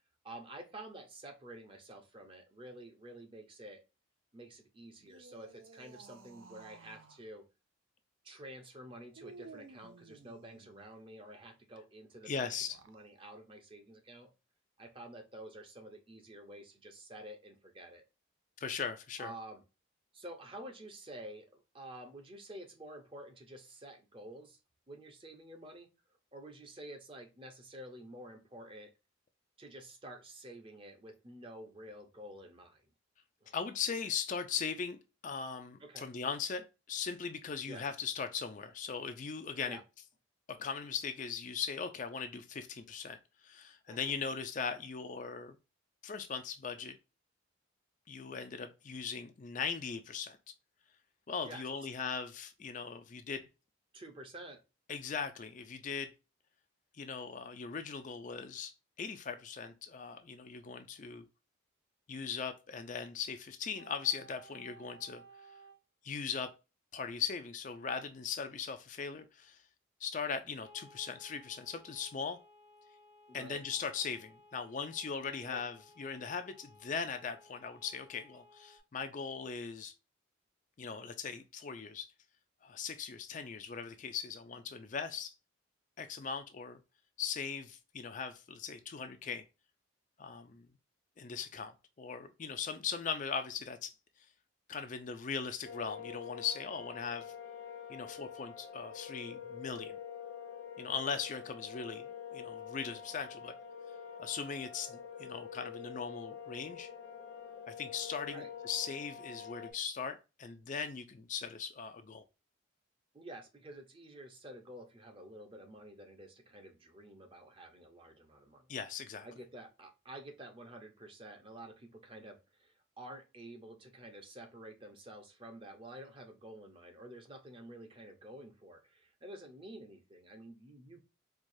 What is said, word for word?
Um, I found that separating myself from it really, really makes it makes it easier. So if it's kind of something where I have to transfer money to a different account 'cause there's no banks around me or I have to go into the bank to Yes. get money out of my savings account, I found that those are some of the easier ways to just set it and forget it. For sure, for sure. Um, so how would you say, um, would you say it's more important to just set goals when you're saving your money? Or would you say it's, like, necessarily more important to just start saving it with no real goal in mind? I would say start saving, um, from Okay. the onset simply because you Yeah. have to start somewhere. So if you again, if Yeah. a common mistake is you say, "Okay, I wanna do fifteen percent," and then you Mhm. notice that your first month's budget, you ended up using ninety-eight percent. Well, if you only Yes. have, you know, if you did two percent. Exactly. If you did, you know, uh, your original goal was eighty-five percent, uh, you know, you're going to use up and then save fifteen, obviously, at that point, you're going to use up part of your savings. So rather than set up yourself for failure, start at, you know, two percent, three percent, something small, and then Right. just start saving. Now once you already Right. have you're in the habit, then at that point, I would say, "Okay, well, my goal is," you know, let's say four years, uh, six years, ten years, whatever the case is. "I want to invest X amount or save," you know, "have, let's say, two hundred K, um, in this account," or, you know, some some number, obviously, that's kind of in the realistic realm. You don't wanna say, "Oh, I wanna have, you know, four point, uh, three million," you know, unless your income is really, you know, really substantial, but assuming it's, you know, kind of in the normal range, I think starting Right. to save is where to start, and then you can set a s uh, a goal. Yes, because it's easier to set a goal if you have a little bit of money than it is to kind of dream about having a large amount of money. Yes, I exactly. get that I I get that one hundred percent, and a lot of people kind of aren't able to kind of separate themselves from that. "Well, I don't have a goal in mind," or "There's nothing I'm really kind of going for." That doesn't mean anything. I mean, you you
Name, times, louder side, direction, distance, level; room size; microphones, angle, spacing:
voice 1, 0.2-3.8 4.3-7.5 8.2-12.5 12.9-14.3 14.8-18.0 19.2-19.6 20.1-24.6 24.9-25.9 26.3-28.9 29.6-32.9 33.4-33.6 35.8-36.1 37.7-37.8 39.6-39.8 43.9-44.1 51.4-51.7 53.9-54.6 73.3-73.6 75.4-75.6 108.3-108.5 113.1-118.7 119.2-131.0, right 1 dB, 25° right, 0.7 m, -50 dB
sound 1, 5.0-7.3 9.1-10.9 12.5-13.1, right 4 dB, 75° right, 0.4 m, -55 dB
voice 2, 12.3-12.8 18.6-19.3 33.5-35.0 35.2-39.8 40.5-45.6 46.0-47.0 48.1-50.4 51.3-53.4 54.9-56.1 56.9-61.3 62.1-65.2 66.0-66.5 66.9-69.6 70.0-72.4 73.3-79.9 80.8-82.1 82.6-85.3 86.0-86.8 87.2-89.4 90.2-90.7 91.2-91.7 92.0-93.9 94.7-97.3 97.9-100.0 100.8-103.5 104.2-106.9 107.7-112.2 118.7-119.3, left 6 dB, 40° left, 0.4 m, -39 dB
sound 2, 63.7-65.8 70.6-78.8, right 1 dB, 60° right, 1.1 m, -59 dB
sound 3, 95.6-109.7, left 7 dB, 65° left, 0.7 m, -46 dB
4.6 x 2.3 x 2.6 m
head